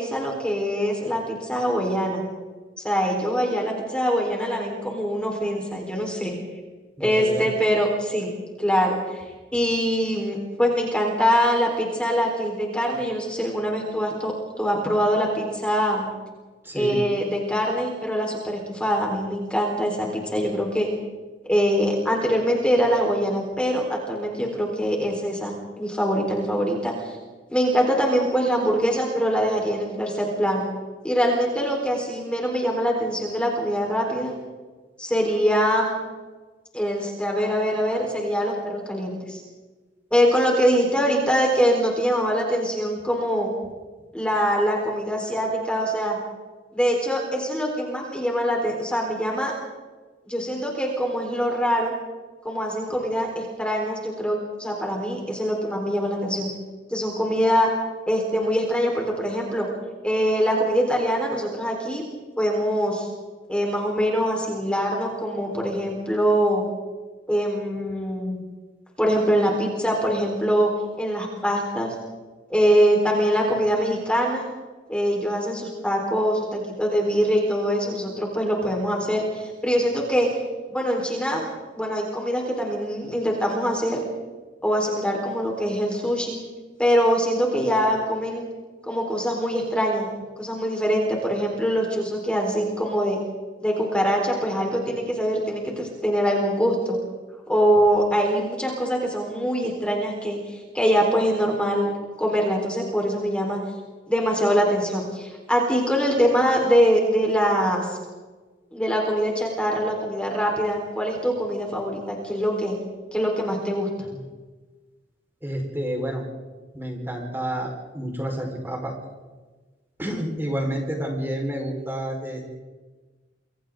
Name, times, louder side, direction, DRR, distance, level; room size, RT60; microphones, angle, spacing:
voice 1, 0.0-2.2 2.8-6.4 7.0-8.3 8.6-16.1 16.7-20.9 21.4-27.2 27.5-30.7 31.0-34.3 35.0-36.0 36.7-39.4 40.1-43.5 44.1-46.2 46.7-49.5 50.3-51.9 52.4-56.5 56.9-57.7 58.1-59.7 60.0-62.0 62.4-63.1 63.5-66.6 67.3-68.4 69.0-72.0 72.5-74.5 74.9-80.3 80.7-81.4 81.7-84.0 84.6-86.4 86.8-88.5 88.9-90.1 90.4-93.2 93.6-97.0 97.5-101.9 102.2-103.6 104.1-108.0 108.7-112.7 113.1-113.9, equal, 5° left, -1 dB, 4.4 m, -23 dB
voice 2, 7.0-7.5 16.6-17.0 114.1-114.2 115.4-116.2 116.7-118.9 120.0-122.5, right 1 dB, 15° right, 0 dB, 4.8 m, -29 dB
28.0 x 25.5 x 3.9 m, 1.3 s
head